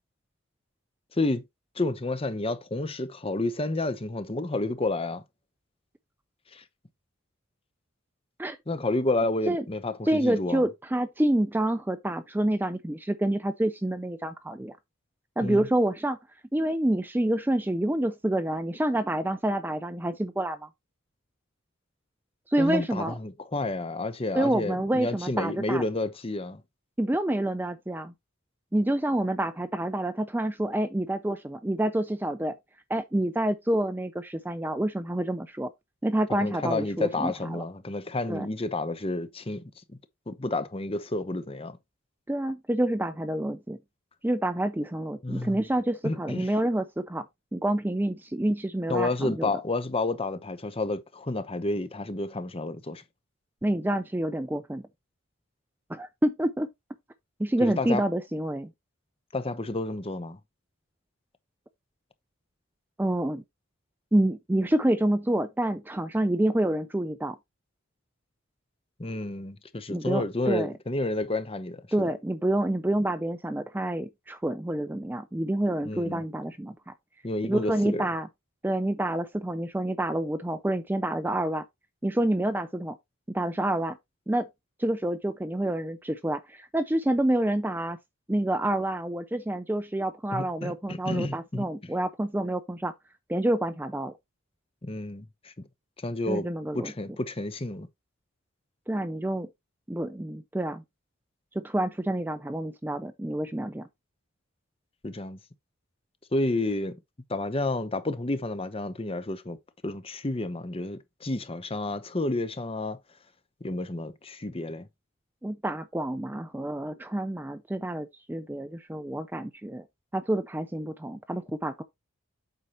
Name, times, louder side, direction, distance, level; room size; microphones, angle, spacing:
voice 1, 1.1-1.4 1.8-5.2 6.5-6.6 8.7-10.6 15.4-15.7 22.6-26.6 36.4-39.6 39.9-40.0 40.3-41.8 45.2-45.6 46.0-46.5 48.9-53.0 57.6-58.0 59.3-60.4 69.0-72.1 75.8-76.2 77.2-78.0 90.3-91.7 94.8-95.5 96.0-96.5 96.7-97.9 105.0-105.4 106.3-107.0 107.3-109.6 109.8-113.0 113.6-114.9, left 2 dB, 25° left, 0.8 m, -30 dB
voice 2, 10.0-14.7 15.4-16.2 16.5-20.7 22.5-23.1 24.3-25.8 27.0-28.1 28.7-32.6 32.9-35.7 36.0-37.6 38.3-38.5 42.3-43.8 44.2-47.3 47.5-49.5 53.6-54.9 55.9-56.7 57.4-58.7 63.0-63.4 64.1-67.4 69.9-70.7 71.9-76.9 77.4-78.3 78.6-81.6 82.0-83.0 83.3-84.0 84.3-84.5 84.8-88.0 88.3-92.9 93.3-94.1 96.3-96.9 98.9-99.5 99.9-100.8 101.5-103.9 115.4-119.9 120.1-121.8, right 1 dB, 10° right, 0.4 m, -28 dB
8.2 x 5.6 x 3.0 m
head